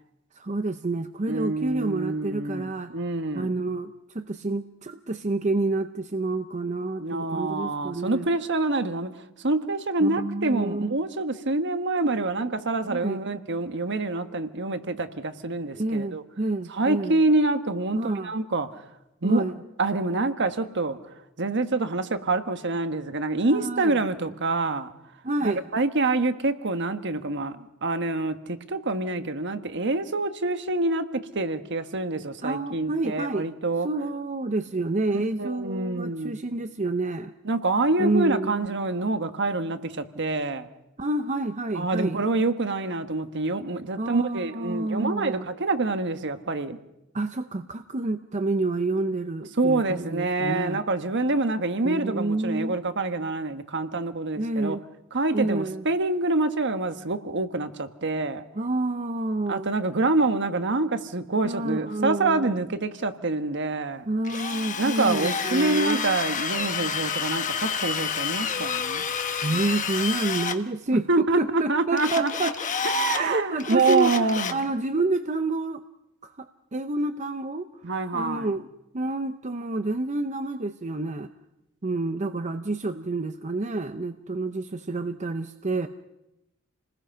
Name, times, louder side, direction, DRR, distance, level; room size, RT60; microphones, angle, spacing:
voice 1, 0.4-2.9 3.3-8.3 10.0-11.0 12.9-13.2 15.8-17.2 18.0-18.3 19.2-19.5 23.5-24.0 25.2-25.7 32.4-33.5 33.8-37.3 38.0-38.7 41.0-42.3 44.0-45.5 47.1-50.8 51.8-52.7 54.4-54.8 55.3-55.9 58.5-59.7 61.4-62.5 64.1-66.0 69.4-72.5 73.1-75.8 76.2-77.7 78.1-78.7 78.9-81.3 81.8-85.9, right 2 dB, 35° right, 9 dB, 0.7 m, -28 dB
voice 2, 1.3-3.5 7.0-16.2 16.7-18.8 19.2-19.4 19.8-21.0 21.4-24.9 25.4-33.9 35.1-36.4 37.4-40.7 41.7-46.8 49.6-54.8 55.1-58.5 59.5-64.1 64.8-69.0 71.1-72.3 72.8-74.6 77.8-78.5 82.9-83.0, right 2 dB, 55° right, 9 dB, 1.4 m, -26 dB
Drill, 64.2-70.6 72.0-73.2 73.6-74.6, left 6 dB, 35° left, 1.3 m, -29 dB
29.5 x 20.0 x 5.7 m, 0.91 s
head